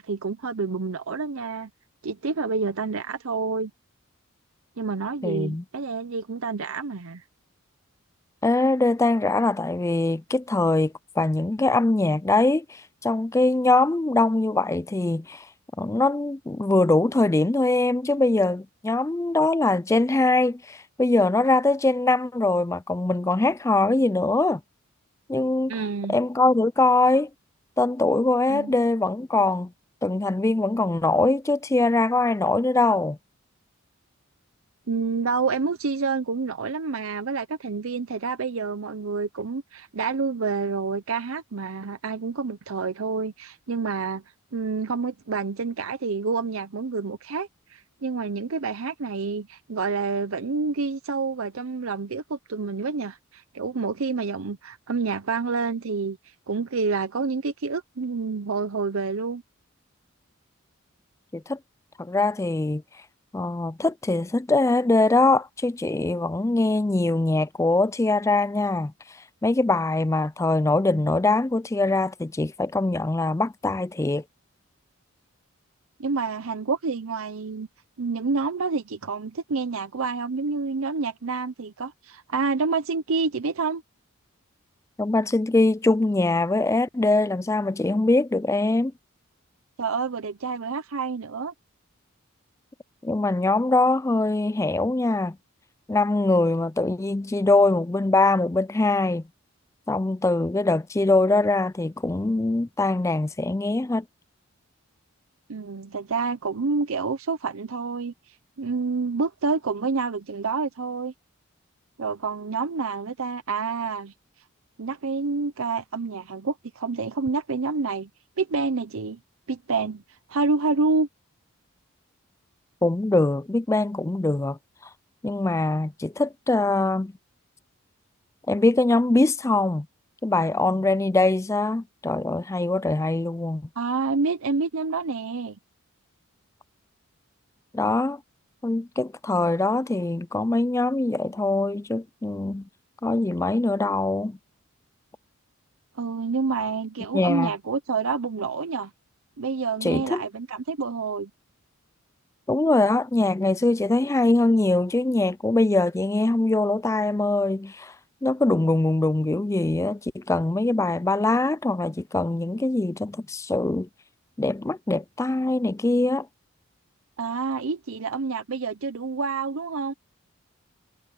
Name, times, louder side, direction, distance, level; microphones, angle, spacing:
voice 1, 0.0-1.7 2.0-3.7 4.8-7.2 25.7-26.2 28.5-28.8 34.9-44.2 44.5-56.2 56.5-59.4 76.0-77.7 78.0-83.8 89.8-91.5 105.5-108.1 108.6-111.1 112.0-114.1 114.8-118.1 118.4-119.2 119.5-120.0 120.3-121.1 133.8-135.6 146.0-148.9 149.4-151.3 167.2-169.9, right 4 dB, 75° right, 0.7 m, -28 dB
voice 2, 5.2-5.6 8.4-15.5 15.8-24.6 25.3-25.8 26.1-27.3 27.8-29.7 30.0-33.2 61.3-61.6 62.0-62.8 63.3-74.2 85.0-88.9 93.0-95.4 95.9-99.2 99.9-104.0 122.8-124.6 125.2-127.1 128.5-129.9 130.2-133.7 137.7-138.2 138.6-142.7 143.0-144.4 147.1-147.5 149.8-150.2 152.5-157.9 158.2-163.9 164.4-166.3, left 2 dB, 15° left, 0.3 m, -22 dB
head